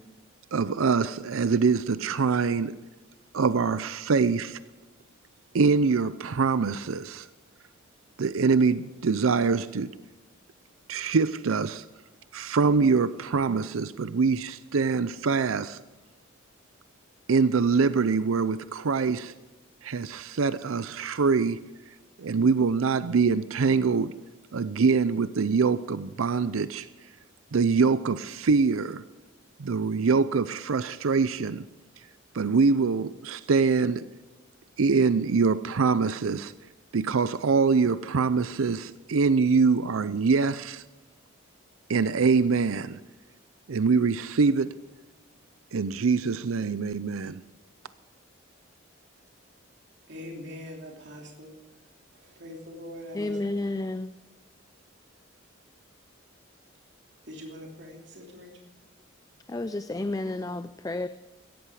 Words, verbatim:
of us as it is the trying of our faith in your promises. The enemy desires to shift us from your promises, but we stand fast in the liberty wherewith Christ has set us free, and we will not be entangled again with the yoke of bondage, the yoke of fear, the yoke of frustration, but we will stand in your promises, because all your promises in you are yes and amen. And we receive it in Jesus' name, amen. Amen, Apostle. Praise the Lord. Amen. Did you want to pray, Sister Rachel? I was just amen in all the prayer.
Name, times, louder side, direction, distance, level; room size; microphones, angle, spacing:
voice 1, 0.5-2.7 3.3-4.6 5.5-7.3 8.2-9.9 10.9-11.8 12.3-15.8 17.3-19.3 19.8-21.6 22.2-24.1 24.5-26.9 27.5-29.0 29.6-31.6 32.3-34.0 34.8-36.5 36.9-40.8 41.9-43.0 43.7-44.7 45.7-47.4, right 5 dB, 90° right, 0.5 m, -24 dB
voice 2, 50.1-51.6 52.1-53.4 57.2-58.5, left 1 dB, 55° right, 3.1 m, -42 dB
voice 3, 53.1-54.1 59.5-61.1, left 2 dB, 15° left, 0.4 m, -31 dB
17.0 x 14.0 x 4.9 m
head